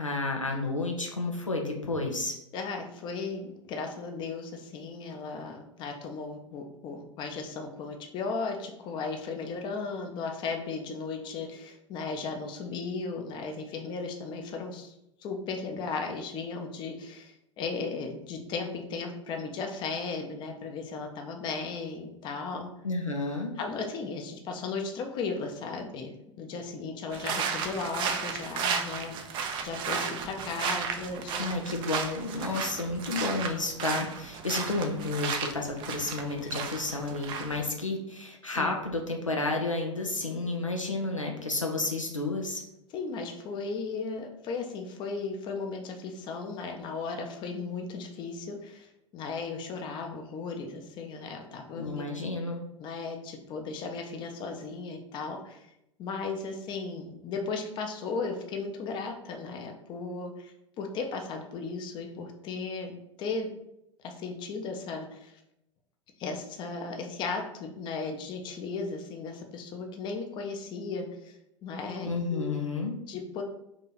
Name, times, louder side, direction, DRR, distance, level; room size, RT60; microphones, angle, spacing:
voice 1, 0.0-2.4 22.8-23.5 31.4-42.6 51.8-52.6 72.0-72.9, left 2 dB, 90° left, 1 dB, 0.6 m, -31 dB
voice 2, 2.5-14.9 15.2-22.7 23.6-29.1 29.6-31.5 36.4-36.5 38.5-38.7 42.9-52.1 52.8-55.6 56.0-62.9 63.2-63.5 64.0-65.4 66.2-71.4 71.6-72.5 73.1-73.4, left 4 dB, 30° left, 4 dB, 0.6 m, -36 dB
sound 1, 27.1-37.7, right 6 dB, 30° right, 0.4 m, -34 dB
2.8 x 2.7 x 3.9 m, 0.82 s
figure-of-eight pair, 90°, 16 cm